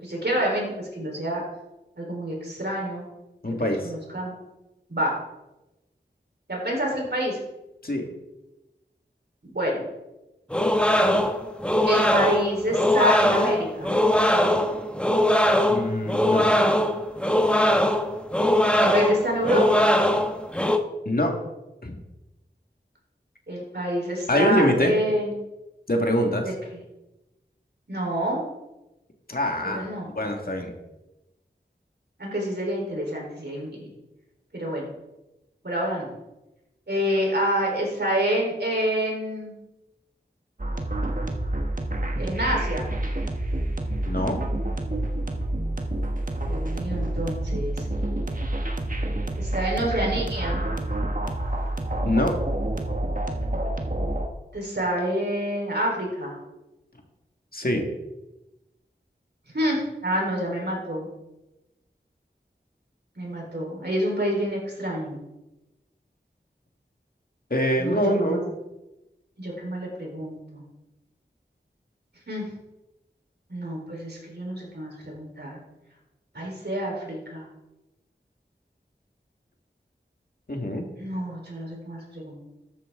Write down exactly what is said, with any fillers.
Y se quiere obviamente, pues, que no sea algo muy extraño, Un que no se país. conozca. Va. ¿Ya pensaste el país? Sí. Bueno, el país está en América. El país está en Europa. No. El país está ¿Hay un límite en... de preguntas? ¿De qué? No, Ah, no. bueno, está bien. Aunque sí sería interesante si hay un límite. Pero bueno, por ahora no. Eh, ah, está en, en, en Asia. No. Coño, entonces, está en Oceanía. No. Está en África. Sí. Hmm, Ah, no, ya me mató. Me mató. Ahí es un país bien extraño. Eh, No, no, yo, no. yo qué más le pregunto. Hmm, No, pues es que yo no sé qué más preguntar. País de África. Ujú. No, yo no sé qué más preguntar.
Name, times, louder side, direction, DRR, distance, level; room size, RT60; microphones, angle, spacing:
voice 1, 0.0-1.4 2.0-3.1 3.6-4.4 4.9-5.2 6.5-7.4 9.4-9.8 11.8-13.9 18.8-19.9 23.5-25.3 26.4-26.8 27.9-28.4 29.6-30.1 32.2-33.9 34.5-34.9 35.6-36.1 36.9-39.5 42.2-42.9 46.5-47.9 49.4-50.6 54.5-56.4 59.5-61.1 63.2-65.2 67.8-68.5 69.4-70.6 72.3-72.4 73.5-75.6 76.3-77.5 81.0-82.5, equal, 60° right, -2 dB, 4.1 m, -27 dB
voice 2, 3.4-3.8 7.8-8.0 15.7-16.5 21.1-21.4 21.8-21.9 24.3-24.9 25.9-26.5 29.3-29.9 30.2-30.7 44.0-44.4 52.1-52.4 57.5-57.9 67.5-68.4 80.5-80.9, left 1 dB, 50° left, 2 dB, 1.9 m, -24 dB
sound 1, 10.5-20.8, left 1 dB, 5° left, 1.0 m, -21 dB
sound 2, 40.6-54.3, right 1 dB, 45° right, 1.3 m, -28 dB
13.5 x 8.4 x 3.8 m, 0.99 s
wide cardioid pair, 45°, 19 cm